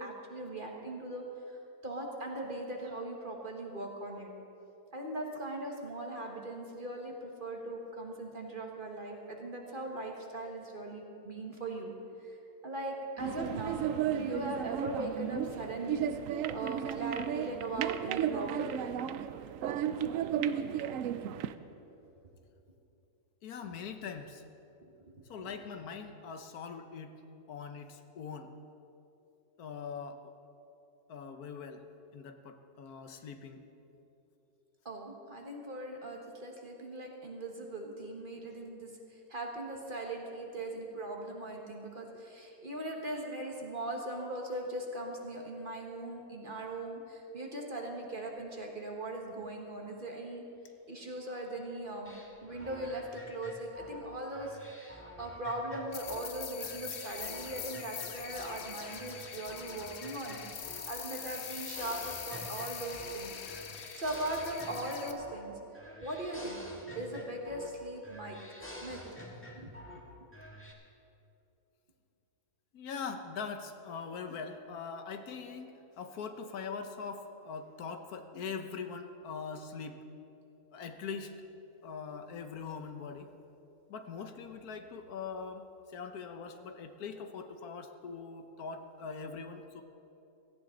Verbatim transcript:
actually reacting to the thoughts and the day that how you properly work on it. I think that's kind of small habits really prefer to comes in center of your life. I think that's how lifestyle is really mean for you. Like as of now, do you have ever waken up suddenly uh, clarity like about the problem? Yeah, many times. So, like my mind uh, solved it on its own uh, uh, very well in that part, uh, sleeping. Oh, I think for uh, just like sleeping like invisible teammate, I think this helping us silently if there's any problem or anything because even if there's very small sound also if just comes near in my home, in our home, we just suddenly get up and check it out what is going on. Is there any issues or is there any um, window you left to close it? I think all those uh, problems or all those reasons suddenly, I think that's where our mind is really working on. As well as being sharp and all those things. So about like all those things, what do you think is the biggest sleep myth? Myth. Yeah, that's uh, very well. Uh, I think uh, four to five hours of uh, thought for everyone uh, sleep, at least uh, every human body. But mostly we'd like to uh, seven to eight hours, but at least a four to five hours to thought uh, everyone. So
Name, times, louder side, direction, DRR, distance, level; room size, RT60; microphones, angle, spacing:
voice 1, 0.0-4.3 4.9-11.9 12.2-12.4 12.6-13.8 14.1-16.1 16.5-18.7 24.8-25.5 34.8-50.4 50.9-52.1 52.4-63.4 63.7-65.6 66.0-66.6 66.9-68.4 68.8-69.0 69.5-69.7, right 1 dB, 35° right, 0 dB, 1.6 m, -39 dB
sound 1, 13.2-21.5, right 9 dB, 70° right, 0.9 m, -34 dB
voice 2, 23.4-24.4 25.3-27.2 27.5-28.5 29.6-30.2 31.1-31.8 32.1-33.6 72.7-80.0 80.7-81.3 81.8-83.3 83.9-89.8, left 5 dB, 75° left, 7 dB, 1.4 m, -42 dB
sound 2, 52.1-56.3 56.6-58.6 58.9-60.9 61.2-63.2 63.5-65.5 65.7-67.8 68.0-70.0 70.3-70.7, left 1 dB, 10° left, 1.6 m, -49 dB
sound 3, 55.9-65.1, left 8 dB, 55° left, 0.9 m, -43 dB
16.5 x 15.0 x 3.9 m, 2.8 s
omnidirectional pair, 1.6 m